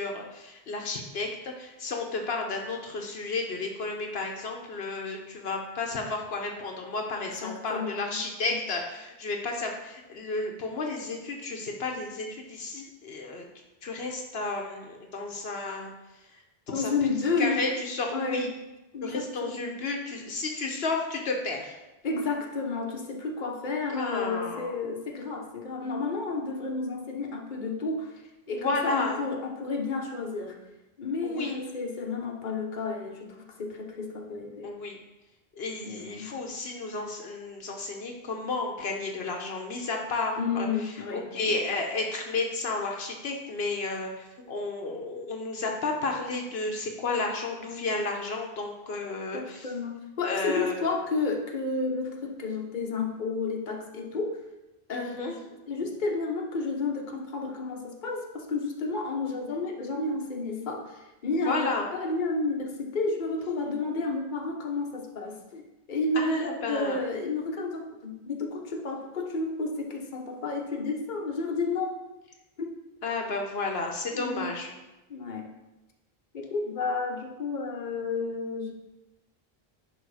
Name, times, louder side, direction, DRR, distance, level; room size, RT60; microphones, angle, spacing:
voice 1, 0.0-13.5 13.8-15.9 16.7-16.9 17.4-18.5 19.0-21.7 23.9-24.7 28.6-29.2 31.2-31.5 34.6-35.0 35.6-40.7 41.1-44.1 44.5-49.7 50.2-50.8 54.9-55.4 61.5-61.8 66.2-67.0 73.0-74.7, left 3 dB, 80° left, 2 dB, 1.1 m, -32 dB
voice 2, 7.4-8.6 16.7-17.6 18.1-18.5 18.9-19.7 22.0-28.2 28.5-30.6 31.0-34.7 35.8-36.3 40.4-41.6 49.3-54.4 54.9-65.6 65.9-72.0 72.6-72.7 74.1-74.6 75.1-75.5 76.3-78.7, left 3 dB, 50° left, 1 dB, 1.1 m, -31 dB
10.5 x 3.7 x 4.9 m, 1.0 s
omnidirectional pair, 1.0 m